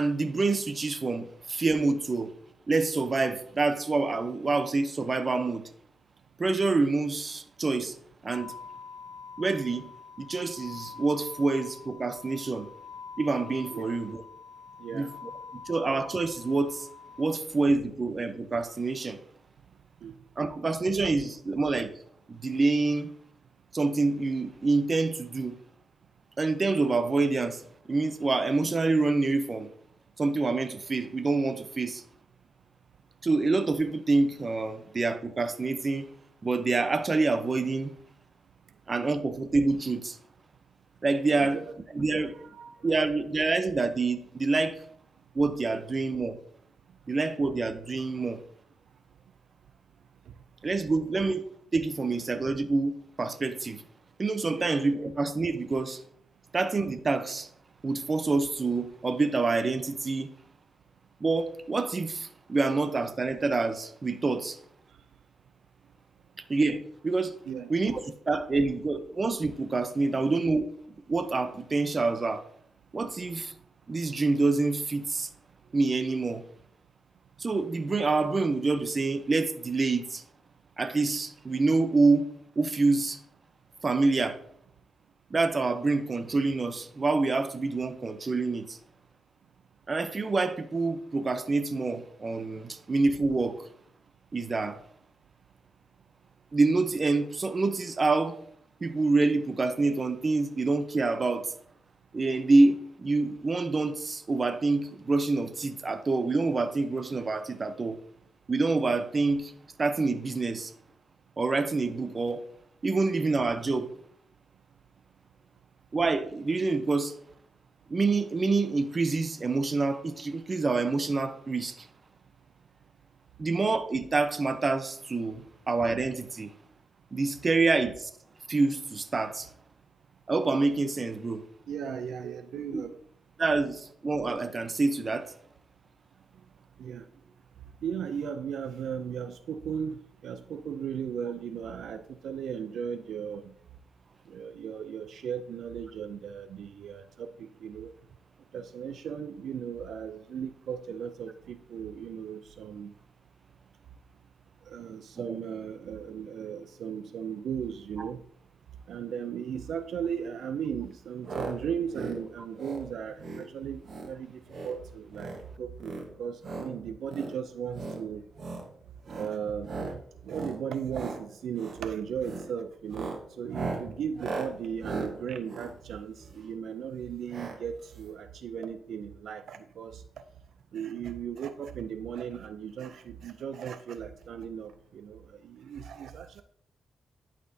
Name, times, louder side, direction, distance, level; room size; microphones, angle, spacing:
voice 1, 0.0-2.3 2.7-5.6 6.4-8.0 8.2-8.5 9.4-9.9 10.2-12.7 13.2-14.2 14.9-15.1 15.5-16.9 17.2-19.2 20.4-21.9 22.3-23.1 23.7-25.5 26.4-27.6 27.9-29.7 30.2-32.0 33.2-36.1 36.4-38.0 38.9-40.2 41.0-41.6 41.9-42.3 42.8-44.7 45.3-46.4 47.1-48.4 50.6-51.4 51.7-53.8 54.2-56.0 56.5-57.5 57.8-60.3 61.2-64.6 66.5-67.3 67.7-67.9 68.3-70.7 71.1-72.4 72.9-73.5 73.9-75.3 75.7-76.4 77.4-80.2 80.8-82.3 82.6-83.2 83.8-84.4 85.3-88.8 89.9-93.7 94.3-94.8 96.5-98.4 98.8-101.5 102.1-108.0 108.5-109.5 109.8-110.7 111.4-112.4 112.8-113.9 115.9-117.1 117.9-121.9 123.4-126.5 127.1-128.1 128.5-129.5 130.3-131.4 132.7-132.8 133.4-135.3 155.2-155.4 158.0-158.1, right 3 dB, 35° right, 0.6 m, -27 dB
sound 1, 8.3-17.3, left 5 dB, 70° left, 0.7 m, -45 dB
voice 2, 14.8-15.1 20.0-20.1 41.3-41.8 42.3-42.8 54.5-54.7 67.5-68.0 131.7-133.0 136.8-137.1 137.8-143.5 144.3-147.9 148.5-152.9 154.7-158.2 158.9-168.2 169.2-180.0 180.7-186.4, right 8 dB, 75° right, 0.3 m, -36 dB
sound 2, 161.2-161.5 161.8-162.2 162.5-162.8 163.2-163.5 163.8-164.1 164.4-164.8 165.1-165.4 165.8-166.7 167.1-167.3 167.7-168.0 168.3-168.7 169.0-169.3 169.6-169.9 170.3-170.6 170.9-171.2 171.5-171.8 172.2-172.5 172.8-176.5 177.3-177.6 177.8-177.9 178.1-178.2, right 3 dB, 55° right, 1.2 m, -37 dB
11.0 x 4.2 x 2.7 m
cardioid pair, 90°, 0 cm